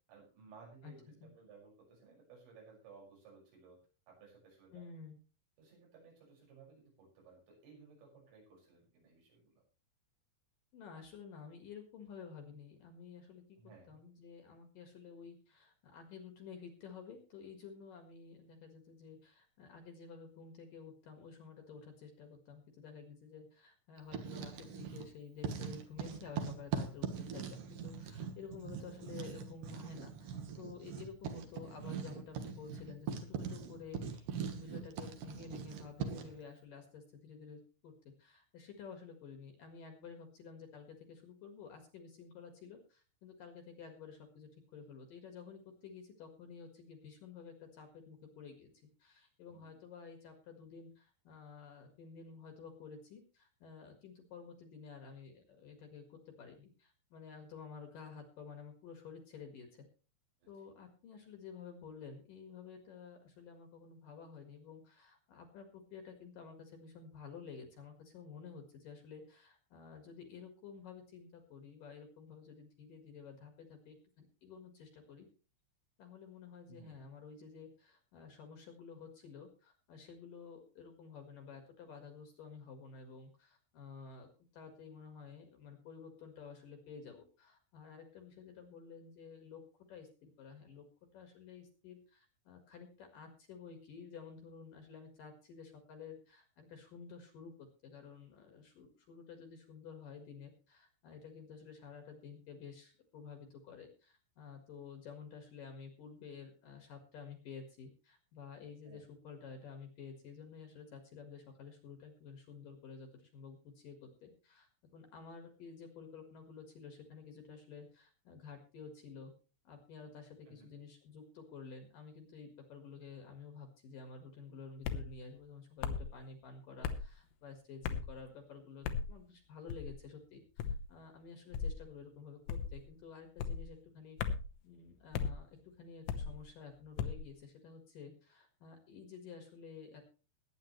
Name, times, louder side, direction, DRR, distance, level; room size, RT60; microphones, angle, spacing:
voice 1, 0.1-3.8 4.1-4.8 5.6-9.6 13.6-14.0 49.5-49.8 60.4-60.5 76.7-77.1 108.9-109.0 120.5-120.7, right 5 dB, 85° right, -2 dB, 8.4 m, -59 dB
voice 2, 4.7-5.2 10.7-48.7 49.0-59.9 60.5-75.3 76.0-89.6 89.9-90.9 91.1-119.3 119.6-134.2 134.6-135.5 135.8-140.0, left 5 dB, 55° left, 5 dB, 2.8 m, -52 dB
Writing, 24.0-25.1 25.4-36.4, right 6 dB, 60° right, 2.4 m, -42 dB
sound 1, 124.8-125.1 125.8-126.1 126.8-127.1 127.8-128.1 128.8-129.1 129.7-130.0 130.6-130.9 131.5-131.8 132.5-132.8 133.4-133.6 134.2-134.5 135.1-135.4 136.1-136.4 137.0-137.2, left 6 dB, 75° left, 2.8 m, -36 dB
21.5 x 9.4 x 3.2 m, 0.35 s
omnidirectional pair, 5.6 m